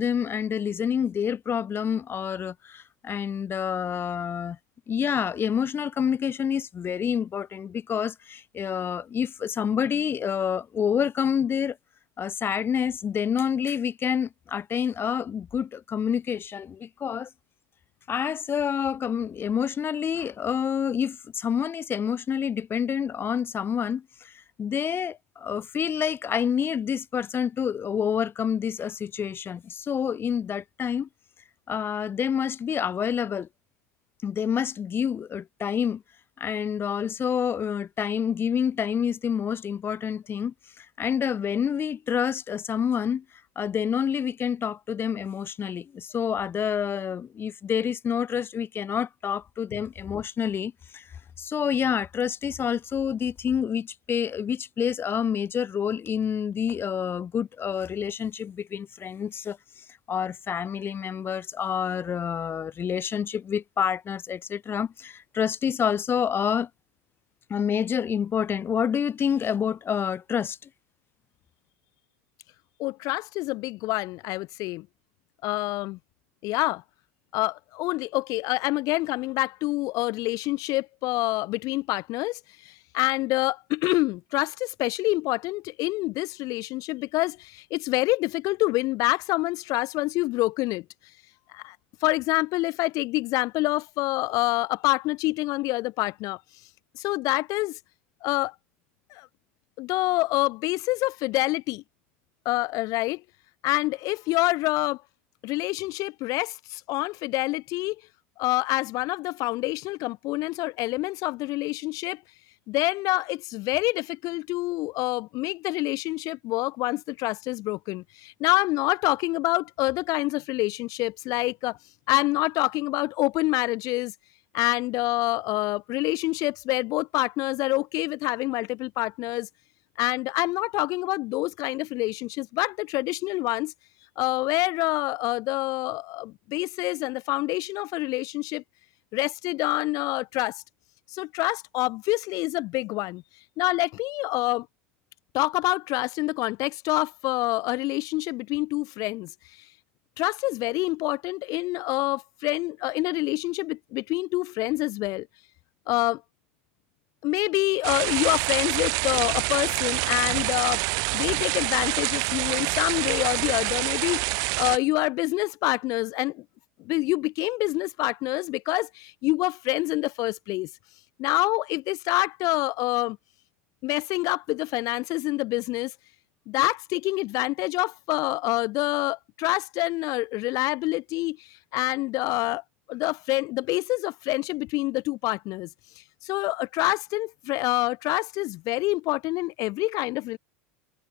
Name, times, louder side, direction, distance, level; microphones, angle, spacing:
voice 1, 0.0-4.6 4.9-11.8 12.2-17.3 18.1-31.1 31.7-33.5 34.2-36.0 36.4-43.2 43.6-51.1 51.4-66.7 67.5-70.6, left 8 dB, 30° left, 5.4 m, -28 dB
voice 2, 72.8-74.8 75.4-76.0 76.4-76.8 77.3-90.8 91.5-91.8 92.0-96.4 96.9-97.8 98.2-98.5 99.1-99.3 99.8-101.8 102.4-103.2 103.6-105.0 105.4-108.0 108.4-112.2 112.7-121.8 122.1-124.1 124.5-129.5 130.0-133.7 134.2-138.6 139.1-140.6 141.1-143.2 143.6-144.7 145.3-149.6 150.2-155.3 155.9-156.2 157.2-160.8 161.1-166.4 166.8-170.7 171.2-173.2 173.8-175.9 176.5-182.6 182.9-185.7 185.9-190.4, left 20 dB, 50° left, 4.8 m, -27 dB
sound 1, 157.8-164.8, right 27 dB, 55° right, 1.0 m, -26 dB
hypercardioid pair, 80°, 8 cm